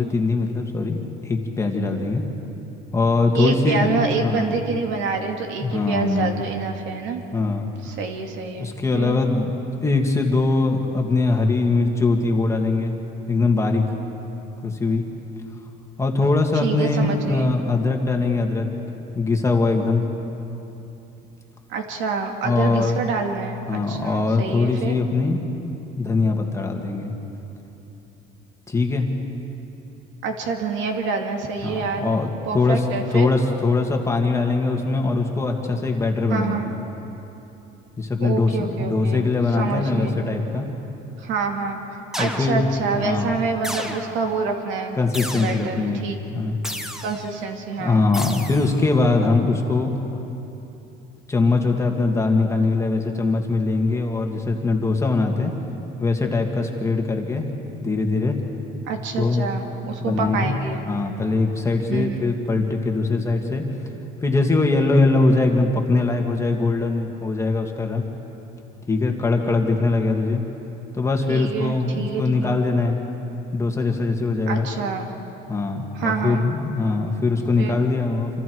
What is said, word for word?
तीन नहीं मतलब सॉरी एक प्याज डाल देंगे और थोड़ी एक सी। प्याज, हाँ, एक हाँ बंदे के लिए बना रहे हो तो एक ही प्याज डाल दो, हाँ इनफ है ना। हाँ। सही है, सही है। उसके अलावा एक से दो अपने हरी मिर्च जो होती है वो डालेंगे एकदम बारीक कसी हुई। और थोड़ा सा ठीक अपने है, समझ गई। अ, अदरक डालेंगे, अदरक घिसा हुआ एकदम। अच्छा, अदरक इसका और डालना है, हाँ अच्छा और सही है थोड़ी सी फिर। अपनी धनिया पत्ता डाल देंगे। ठीक है। अच्छा, धनिया भी डालना है, सही है हाँ यार। और थोड़ा परफेक्ट है थोड़ा फिर। थोड़ा सा पानी डालेंगे उसमें और उसको अच्छा से एक बैटर हाँ हाँ। बनेंगे जैसे अपने ओके डोसे ओके ओके, डोसे के लिए बनाते हैं समझ ना गई। वैसे टाइप का। हाँ हाँ। और अच्छा फिर अच्छा, वैसा हमें हाँ मतलब उसका वो रखना है। कंसिस्टेंसी बैटर, रखनी ठीक। है हाँ। कंसिस्टेंसी, हाँ। हाँ फिर उसके बाद हम उसको चम्मच होता है अपना दाल निकालने के लिए वैसे चम्मच में लेंगे और जैसे अपना डोसा बनाते हैं वैसे टाइप का स्प्रेड करके धीरे धीरे अच्छा उसको अच्छा, उसको बनाएंगे। पकाएंगे। हाँ पहले एक साइड से हम्म। फिर पलट के दूसरे साइड से फिर जैसे वो येलो येलो हो जाए एकदम पकने लायक हो जाए गोल्डन हो जाएगा उसका रंग। ठीक है, कड़क कड़क दिखने लगेगा तुझे तो बस फिर ठीक है, उसको ठीक है, उसको ठीक है। निकाल देना है डोसा जैसा जैसे हो जाएगा। अच्छा। हाँ हाँ और फिर हाँ। हाँ फिर उसको फिर निकाल दिया और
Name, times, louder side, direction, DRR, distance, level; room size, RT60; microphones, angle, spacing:
voice 1, 0.0-2.2 2.9-3.9 4.2-4.6 5.6-6.4 7.3-7.7 8.6-9.6 9.8-13.0 13.3-13.8 14.6-15.0 16.0-18.8 19.1-20.1 22.4-23.0 23.7-25.4 26.0-27.1 28.7-29.1 31.6-32.8 33.1-36.7 38.0-40.7 42.2-42.7 42.9-43.3 45.0-46.1 46.3-46.6 47.8-49.9 51.3-55.5 56.0-57.5 57.8-58.4 59.2-59.4 60.0-60.5 60.9-63.6 64.2-68.0 68.9-70.4 70.9-73.0 73.5-74.7 75.5-78.4, left 3 dB, 15° left, 2 dB, 2.0 m, -21 dB
voice 2, 3.3-7.2 7.8-9.2 16.6-17.5 21.7-25.0 30.2-32.1 32.5-33.3 36.3-36.7 38.2-39.3 39.6-40.2 41.2-45.0 45.3-46.4 47.0-48.1 58.9-60.8 61.9-62.3 71.3-72.6 74.5-75.1 75.9-76.4 77.6-77.8, right 5 dB, 70° right, 3 dB, 2.5 m, -27 dB
sound 1, 42.1-42.8 43.6-44.3 45.1-45.8 46.6-47.3 48.1-48.8, equal, ahead, 1.3 m, -33 dB
27.5 x 26.0 x 4.7 m, 3.0 s
cardioid pair, 130°, 20 cm